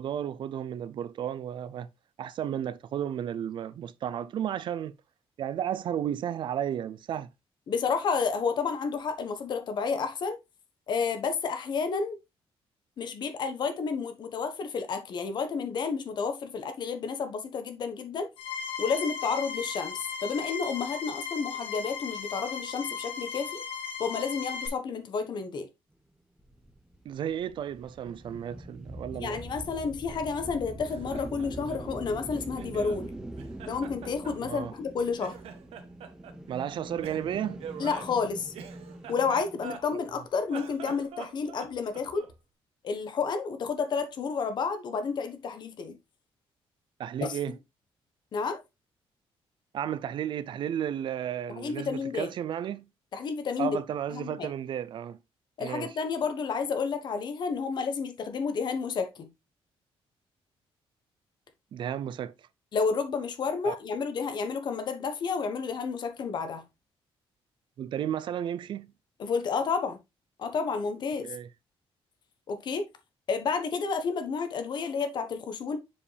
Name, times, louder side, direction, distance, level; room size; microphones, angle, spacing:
voice 1, 0.0-1.9 2.2-4.9 5.4-7.3 27.0-29.4 34.4-34.7 36.5-37.6 39.9-40.0 47.0-47.6 49.7-52.9 53.6-55.2 55.6-56.0 61.7-62.3 63.6-63.8 67.8-68.9 71.2-71.5, right 9 dB, 55° right, 0.4 m, -33 dB
voice 2, 7.7-10.4 10.9-12.2 13.0-18.3 18.8-23.6 24.0-25.7 29.1-33.1 33.7-35.4 37.8-38.5 39.1-42.3 42.8-45.9 47.2-47.4 48.3-48.6 51.6-52.3 53.1-53.8 54.1-54.5 55.6-59.3 62.7-66.6 69.2-70.0 70.4-71.3 72.5-72.9 73.3-75.8, left 5 dB, 50° left, 1.2 m, -31 dB
sound 1, 18.4-24.7, left 6 dB, 70° left, 1.7 m, -37 dB
sound 2, 26.4-39.8, right 1 dB, 5° right, 0.8 m, -43 dB
Laughter, 30.8-33.0 33.4-34.9 35.2-36.4 37.0-40.1 40.4-42.4, right 7 dB, 80° right, 1.2 m, -45 dB
7.0 x 5.0 x 3.3 m
cardioid pair, 170°, 10 cm